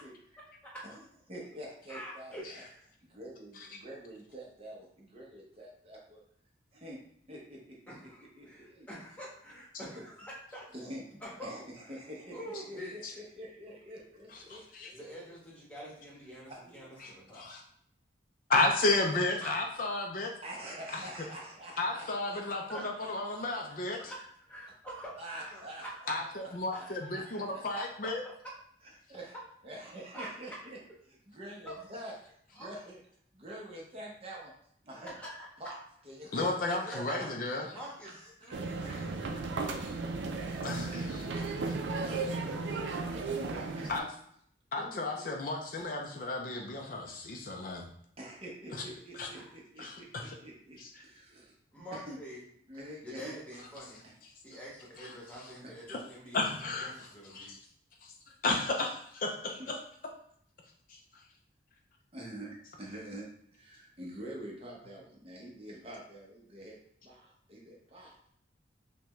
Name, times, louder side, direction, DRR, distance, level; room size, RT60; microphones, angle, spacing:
voice 1, 1.3-2.6 3.0-6.2 6.7-7.0 7.3-7.8 8.3-8.9 9.8-9.9 10.7-15.3 16.5-17.1 20.4-23.1 23.4-24.0 25.2-27.2 27.5-27.6 29.1-29.4 29.6-30.8 31.1-33.0 33.3-34.5 34.8-35.1 35.6-35.8 36.0-37.8 38.1-39.4 40.9-41.1 41.3-41.7 42.0-44.1 44.8-45.3 48.2-51.5 51.9-52.2 52.7-53.4 54.0-54.1 55.6-55.7 59.6-59.8 62.1-68.1, right 1 dB, 30° right, -2 dB, 0.8 m, -47 dB
voice 2, 1.9-2.8 7.9-10.6 11.2-11.6 12.3-12.9 14.9-17.5 18.8-18.9 19.4-19.5 22.7-23.2 24.0-26.2 26.7-27.4 27.8-28.5 30.1-30.6 31.6-31.8 32.5-32.7 35.1-35.7 36.8-37.3 37.7-39.1 40.7-40.9 49.3-49.4 51.7-52.4 53.0-54.0 54.4-56.5 56.8-57.5, equal, 5° left, -5 dB, 1.1 m, -46 dB
voice 3, 14.5-14.9 17.0-17.6 18.5-20.3 20.9-21.0 21.8-24.1 26.1-28.2 36.3-37.7 39.8-40.0 40.6-40.9 43.9-44.0 44.7-47.9 48.7-48.8 49.1-49.3 49.8-50.3 50.8-50.9 55.0-55.1 55.4-55.5 55.9-56.0 56.3-57.6 58.4-59.8, left 2 dB, 45° left, 2 dB, 0.4 m, -33 dB
sound 1, 38.5-44.0, right 3 dB, 75° right, 0.4 m, -35 dB
5.6 x 2.2 x 3.0 m, 0.66 s
head